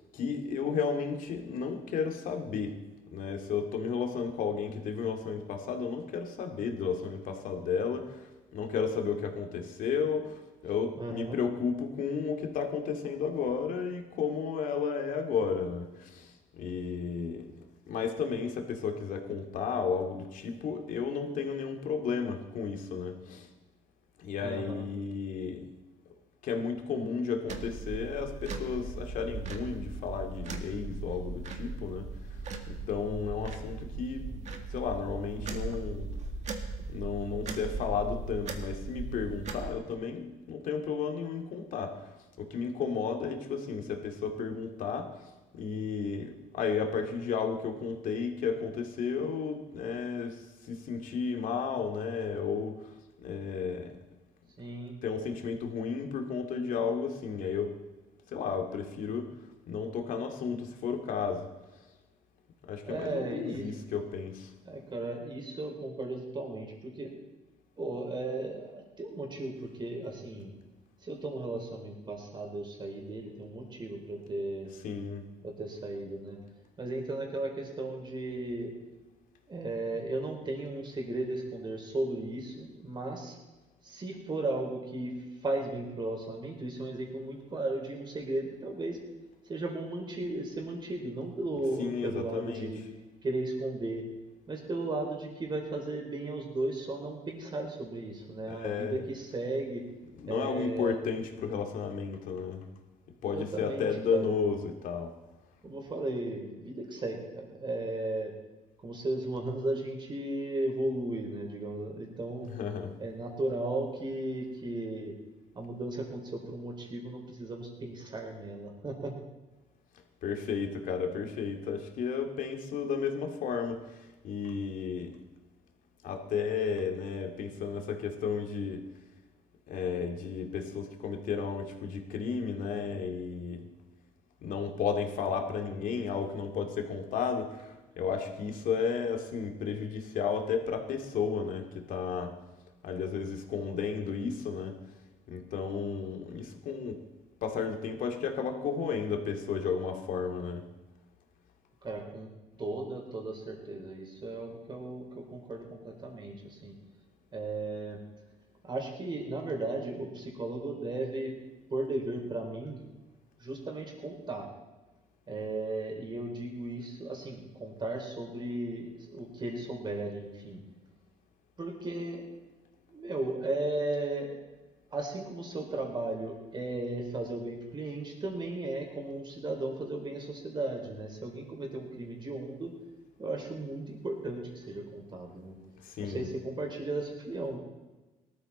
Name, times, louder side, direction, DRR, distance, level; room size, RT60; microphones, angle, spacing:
voice 1, 0.1-2.8 3.1-17.5 17.9-23.5 24.2-25.6 26.4-32.4 32.7-34.2 34.7-36.1 36.9-52.9 53.2-53.9 55.0-57.7 58.3-59.3 59.7-61.5 62.7-64.5 74.8-75.3 91.8-92.7 98.5-99.0 100.2-102.7 103.2-105.1 112.4-112.9 120.2-125.2 126.0-128.8 129.7-133.6 134.4-142.3 142.8-144.8 145.3-147.0 147.4-150.6 185.8-186.3, left 6 dB, 70° left, 4 dB, 2.3 m, -33 dB
voice 2, 11.0-11.4 24.4-24.8 34.2-34.4 54.6-55.0 62.9-63.7 64.6-67.1 67.8-70.5 71.0-74.7 75.4-76.4 76.8-78.7 79.5-83.4 83.8-85.1 85.4-89.0 89.5-92.8 93.2-94.0 94.5-99.8 100.3-101.2 103.3-104.4 105.6-108.3 108.8-112.5 113.0-115.1 115.5-119.1 151.8-152.3 152.6-156.7 157.3-158.0 158.6-161.3 161.7-162.8 163.4-164.5 165.3-170.6 171.6-172.3 172.9-174.4 174.9-182.7 183.2-185.5 186.0-187.6, right 2 dB, 30° right, 2 dB, 4.3 m, -36 dB
sound 1, 27.5-39.7, right 3 dB, 55° right, 1.9 m, -38 dB
18.5 x 13.0 x 4.3 m, 1.1 s
cardioid pair, 105°, 15 cm